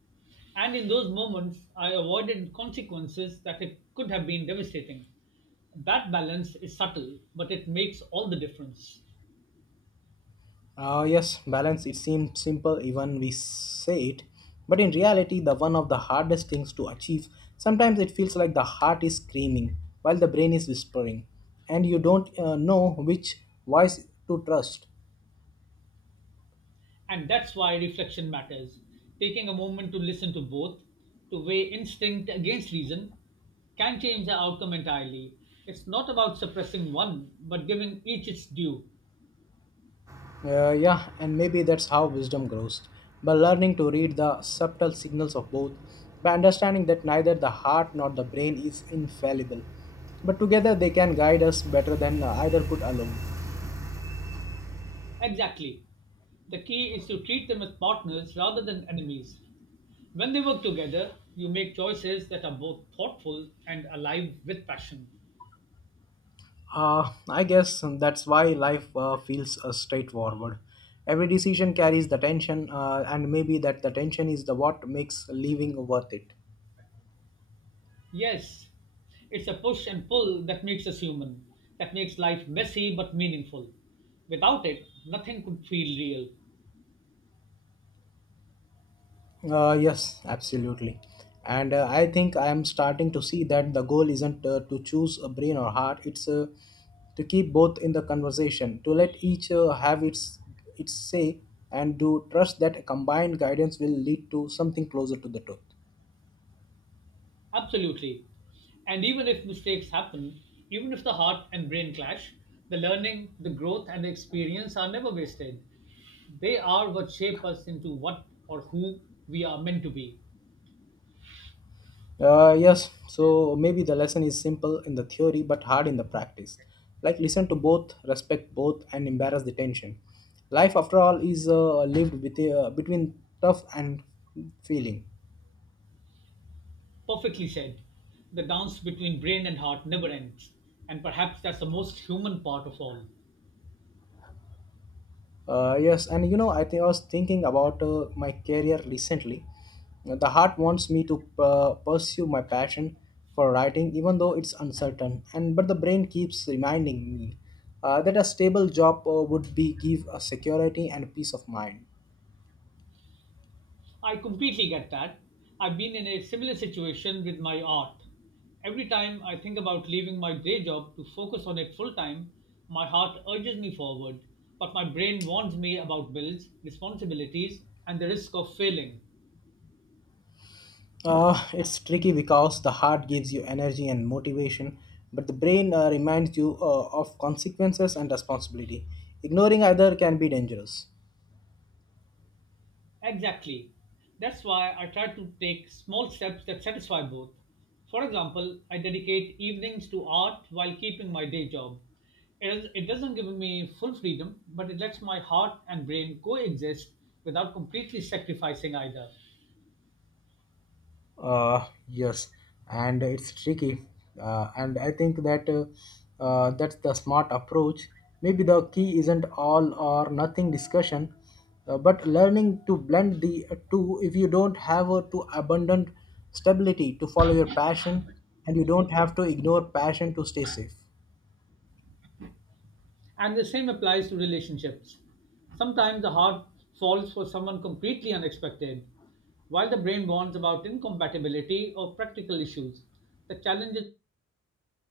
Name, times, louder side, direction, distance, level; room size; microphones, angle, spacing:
voice 1, 0.5-5.0 5.7-9.0 27.1-28.7 29.2-30.7 31.3-33.1 33.8-35.3 35.7-38.8 55.2-55.8 56.5-59.3 60.1-65.1 78.1-78.6 79.3-81.4 81.8-83.7 84.3-86.3 107.5-108.2 108.9-110.4 110.7-112.3 112.7-115.6 116.0-118.2 118.5-118.9 119.3-120.1 121.2-121.5 137.1-137.8 138.3-140.5 140.9-143.0 164.0-165.1 165.6-167.9 168.6-172.3 172.7-174.2 174.6-177.6 177.9-179.0 193.0-193.6 194.2-197.3 197.9-201.8 202.4-206.8 207.2-209.1 227.2-228.1 228.5-228.7 230.4-230.6 232.2-232.3 233.2-234.9 235.5-236.4 236.8-238.8 239.5-242.7 243.3-243.8, right 4 dB, 40° right, 1.0 m, -30 dB
voice 2, 10.8-14.1 14.7-17.3 17.7-19.8 20.0-21.2 21.7-23.3 23.7-24.0 24.3-24.8 40.4-42.8 43.2-45.7 46.2-49.6 50.2-53.2 66.7-70.6 71.1-76.2 89.4-90.9 91.4-96.5 97.2-100.4 100.8-101.3 101.7-105.6 122.2-126.6 127.0-129.9 130.5-133.1 133.4-134.0 134.4-135.0 145.5-149.4 150.0-152.9 153.4-157.3 157.8-161.8 180.5-180.6 181.0-184.7 185.1-188.8 189.2-190.8 211.2-212.3 212.7-213.8 214.2-215.9 216.2-217.9 218.2-221.1 221.7-225.9 226.4-228.1 228.5-230.7, left 4 dB, 15° left, 0.3 m, -24 dB
sound 1, 40.1-55.3, right 1 dB, 10° right, 1.0 m, -39 dB
6.9 x 6.6 x 2.3 m
cardioid pair, 90°, 30 cm